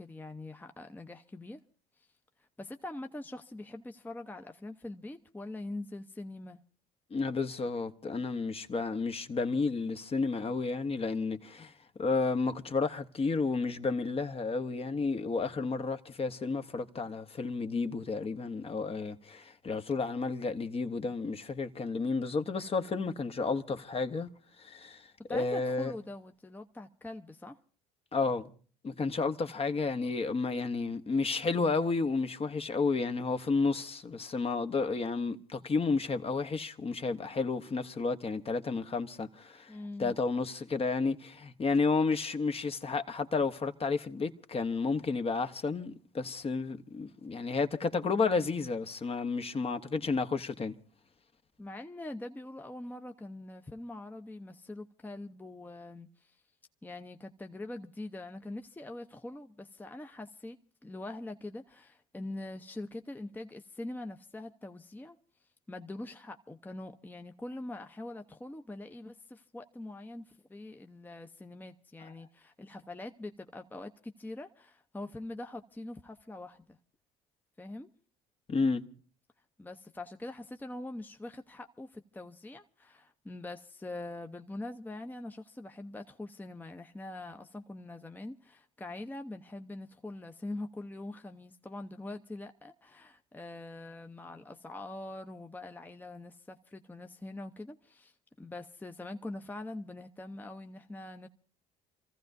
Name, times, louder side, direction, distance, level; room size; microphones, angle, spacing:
voice 1, 0.0-1.6 2.6-6.6 25.3-27.6 39.7-40.2 51.6-56.4 56.8-65.2 65.7-76.8 77.6-77.9 79.6-101.3, left 2 dB, 10° left, 0.8 m, -43 dB
voice 2, 7.1-11.7 12.0-24.3 24.6-25.9 28.1-28.5 28.8-50.8 78.5-78.8, left 4 dB, 30° left, 1.0 m, -31 dB
29.0 x 14.5 x 2.7 m
hypercardioid pair, 65°, 19 cm